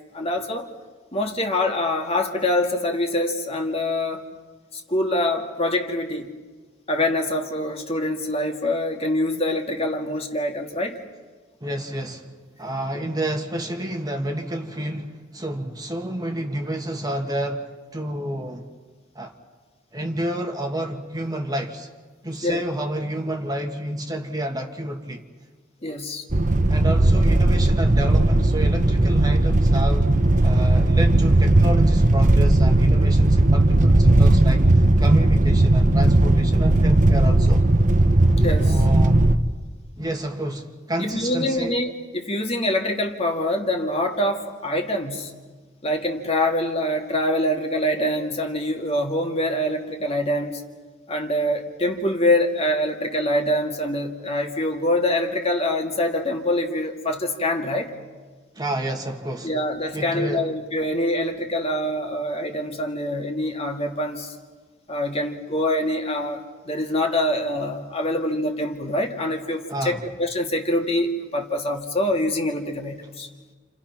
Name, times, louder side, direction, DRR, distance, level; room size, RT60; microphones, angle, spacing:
voice 1, 0.1-0.7 1.1-4.2 4.7-6.3 6.9-11.0 12.9-13.0 22.4-22.6 25.8-26.2 38.4-38.8 41.0-45.3 45.8-50.6 51.1-57.9 59.4-64.3 64.9-66.4 66.7-73.3, left 1 dB, 30° left, 2 dB, 2.3 m, -25 dB
voice 2, 11.6-18.7 19.2-19.4 19.9-21.9 22.2-25.2 26.7-30.1 30.4-37.6 38.6-39.2 40.0-41.8 58.6-59.6 59.9-60.5 69.7-70.0, right 1 dB, 20° right, 3 dB, 1.8 m, -30 dB
sound 1, 26.3-39.4, right 2 dB, 40° right, 1.1 m, -17 dB
29.5 x 28.5 x 6.0 m, 1.4 s
head